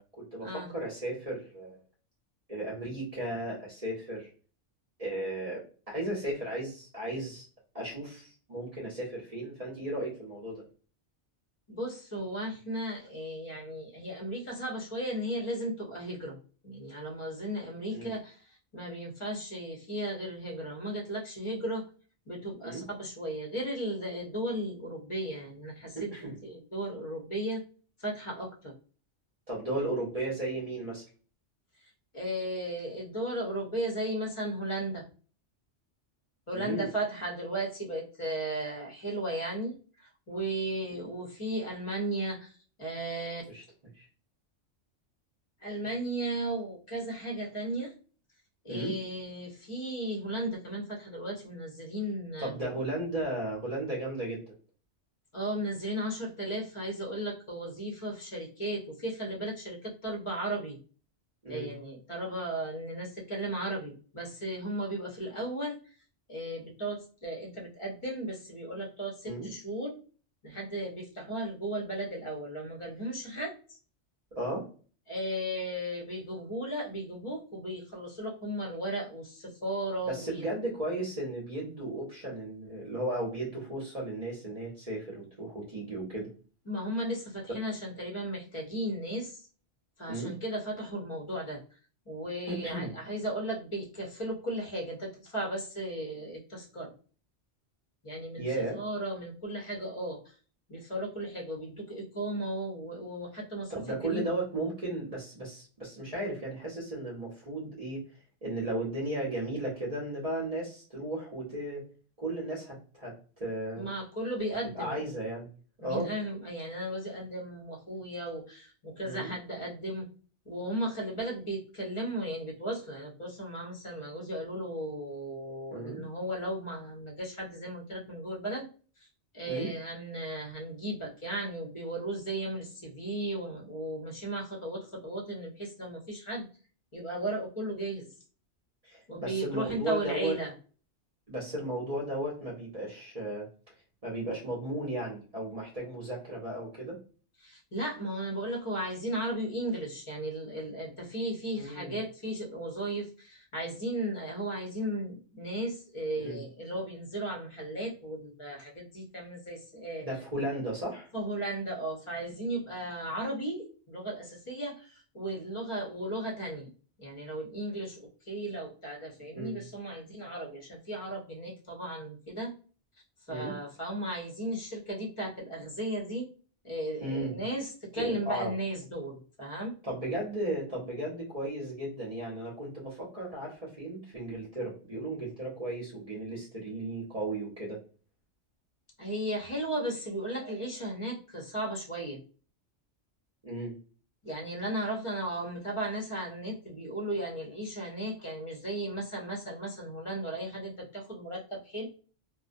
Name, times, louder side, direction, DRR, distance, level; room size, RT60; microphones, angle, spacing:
voice 1, 0.0-1.8 2.5-4.3 5.0-7.5 7.7-10.6 17.9-18.1 22.6-22.8 26.0-26.3 29.5-31.0 36.5-36.9 40.9-41.1 43.5-43.6 43.9-44.0 48.7-49.0 52.4-54.4 61.4-61.7 69.2-69.5 74.3-74.7 80.1-86.3 90.1-90.3 92.5-92.9 98.4-98.8 103.8-108.0 108.4-111.8 112.2-113.9 114.7-115.5 115.8-116.1 119.0-119.3 125.7-126.0 129.5-129.7 138.8-140.3 141.3-143.5 144.0-147.0 151.5-152.0 156.2-156.4 160.0-161.1 169.3-169.6 173.3-173.5 177.0-177.3 178.0-178.5 179.8-187.8 193.4-193.8, right 1 dB, 35° right, -6 dB, 0.8 m, -35 dB
voice 2, 11.7-16.4 16.6-21.8 22.3-27.6 28.0-28.7 32.1-35.1 36.5-43.4 45.6-47.9 48.6-52.8 55.3-60.8 61.5-65.8 66.3-70.0 70.4-73.8 75.1-80.5 86.7-89.5 90.0-91.6 92.1-96.9 98.0-100.3 100.7-104.3 113.7-115.1 115.8-120.0 120.5-128.7 129.0-129.1 129.3-136.5 136.9-138.1 139.1-140.5 147.4-160.1 161.1-166.7 167.0-172.6 173.3-176.3 176.6-179.8 189.0-192.2 194.2-201.9, right 1 dB, 30° left, -1 dB, 0.7 m, -35 dB
2.5 x 2.1 x 2.5 m, 0.38 s
omnidirectional pair, 1.2 m